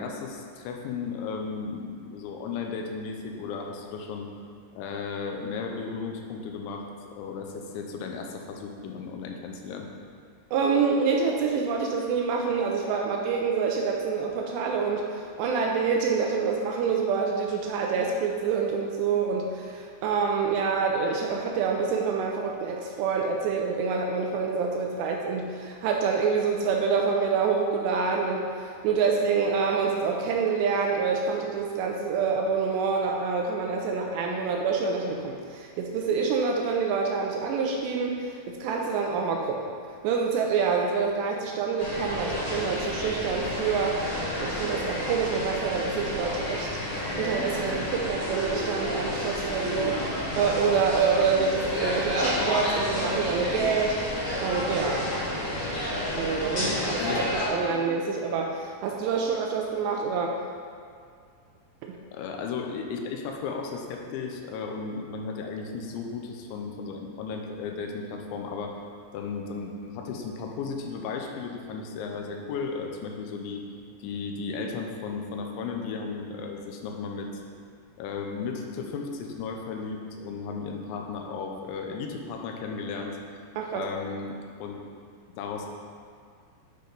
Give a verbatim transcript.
erstes Treffen, ähm, so Online-Dating-mäßig oder hast du da schon äh, mehrere Berührungspunkte gemacht? Oder ist das jetzt so dein erster Versuch, jemanden online kennenzulernen? Ähm, ne, tatsächlich wollte ich das nie machen. Also, ich war immer gegen solche ganzen äh, Portale und Online-Dating, dachte mir, das machen nur so Leute, die total desperate sind und so. Und ähm, ja, ich hatte ja auch ein bisschen von meinem verrückten Ex-Freund erzählt und irgendwann hat meine Freundin gesagt, so jetzt reicht's und hat dann irgendwie so zwei Bilder von mir da hochgeladen. Und nur deswegen äh, haben wir uns jetzt auch kennengelernt, weil ich konnte das ganze äh, Abonnement, nach, äh, kann man das ja nach einem Monat löschen, und ich gekommen. Jetzt bist du eh schon da drin, die Leute haben dich angeschrieben, jetzt kannst du dann auch mal gucken. Ne, sonst hätte ja, sonst wäre das gar nicht zustande gekommen, weil ich bin halt zu schüchtern für. Ich finde das auch komisch, man weiß ja, dass sich Leute echt Interesse entwickelt sind, ich fand einfach trotzdem so. Äh, oder äh, oder das äh, Chatbots, das machen alle Geld. Und ja, also, online-mäßig, aber hast du das schon öfters gemacht oder? Äh, Also ich, ich war früher auch so skeptisch äh, und man hat ja eigentlich nicht so Gutes von, von so Online-Dating-Plattformen, aber dann, dann hatte ich so ein paar positive Beispiele, die fand ich sehr, sehr cool. Äh, zum Beispiel so die, die, die Eltern von, von einer Freundin, die haben äh, sich nochmal mit äh, Mitte fünfzig neu verliebt und haben ihren Partner auch äh, Elite-Partner kennengelernt. Ach was. Ähm, und daraus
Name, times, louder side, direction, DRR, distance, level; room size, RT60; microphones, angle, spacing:
voice 1, 0.0-4.3 4.8-9.9 56.7-57.8 62.1-68.8 69.1-73.6 74.0-77.3 78.0-83.2 83.7-84.8 85.4-85.7, left 5 dB, 90° left, 2 dB, 3.1 m, -35 dB
voice 2, 10.5-39.7 40.0-44.0 44.4-50.0 50.4-54.0 54.4-55.1 56.2-60.3 61.9-62.0 83.6-83.8, right 5 dB, 85° right, 1 dB, 2.5 m, -27 dB
MC Donalds quiet restaurant, 41.8-57.5, left 1 dB, 55° left, 1.0 m, -30 dB
8.5 x 4.0 x 5.2 m, 2.2 s
omnidirectional pair, 5.2 m